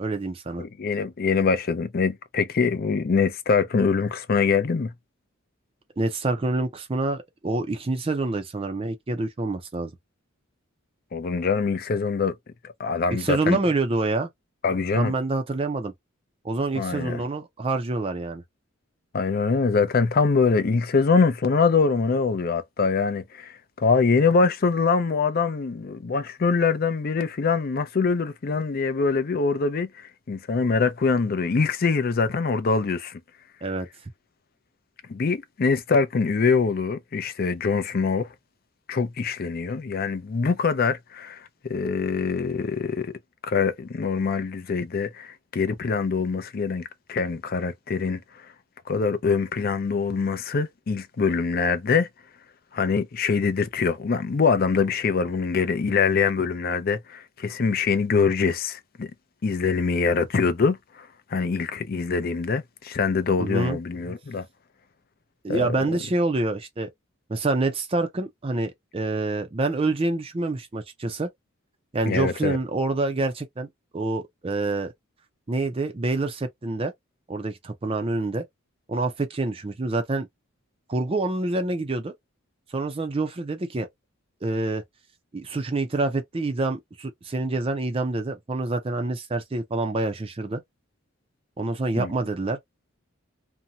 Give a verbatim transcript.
Öyle diyeyim sana. Yeni yeni başladın. Ne, peki bu Ned Stark'ın ölüm kısmına geldin mi? Ned Stark'ın ölüm kısmına o ikinci sezondayız sanırım ya. İki ya da üç olması lazım. Oğlum canım ilk sezonda adam İlk sezonda mı zaten ölüyordu o ya? abi Tam canım. ben de hatırlayamadım. O zaman ilk sezonda Aynen. onu harcıyorlar yani. Aynen öyle. Zaten tam böyle ilk sezonun sonuna doğru mu ne oluyor hatta yani daha yeni başladı lan bu adam başrollerden biri filan nasıl ölür filan diye böyle bir orada bir insana merak uyandırıyor. İlk zehri zaten orada alıyorsun. Evet. Bir Ned Stark'ın üvey oğlu işte Jon Snow çok işleniyor. Yani bu kadar eee, ka- normal düzeyde geri planda olması gereken karakterin bu kadar ön planda olması ilk bölümlerde hani şey dedirtiyor. Ulan bu adamda bir şey var. Bunun gele, ilerleyen bölümlerde kesin bir şeyini göreceğiz izlenimi yaratıyordu. Hani ilk izlediğimde. Sende de Hı oluyor hı. mu bilmiyorum da. Ya bende Ee, şey oluyor işte. Mesela Ned Stark'ın hani e, ben öleceğini düşünmemiştim açıkçası. Yani evet evet. Joffrey'nin orada gerçekten o e, neydi? Baelor Sept'inde oradaki tapınağın önünde onu affedeceğini düşünmüştüm. Zaten kurgu onun üzerine gidiyordu. Sonrasında Joffrey dedi ki e, suçunu itiraf etti. İdam, su- senin cezan idam dedi. Sonra zaten annesi Cersei falan bayağı şaşırdı. Ondan sonra Hı. yapma dediler.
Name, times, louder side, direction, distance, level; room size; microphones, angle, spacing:
voice 1, 0.0-0.6 6.0-9.9 13.1-14.3 15.0-15.9 16.4-18.4 33.6-33.9 63.4-63.8 65.4-66.9 67.3-71.3 71.9-74.9 75.5-76.9 77.3-78.4 78.9-80.3 80.9-82.1 82.7-83.9 84.4-84.8 85.3-90.6 91.6-92.6, right 2 dB, 25° right, 0.4 m, -27 dB
voice 2, 0.6-4.9 11.1-12.4 12.8-13.6 14.6-15.1 16.7-17.2 19.1-33.2 35.1-38.3 38.9-43.1 43.4-48.5 48.9-52.1 52.7-59.1 59.4-64.5 65.5-65.7 72.1-72.6 92.0-92.1, left 5 dB, 45° left, 0.4 m, -24 dB
2.7 x 2.2 x 2.8 m
head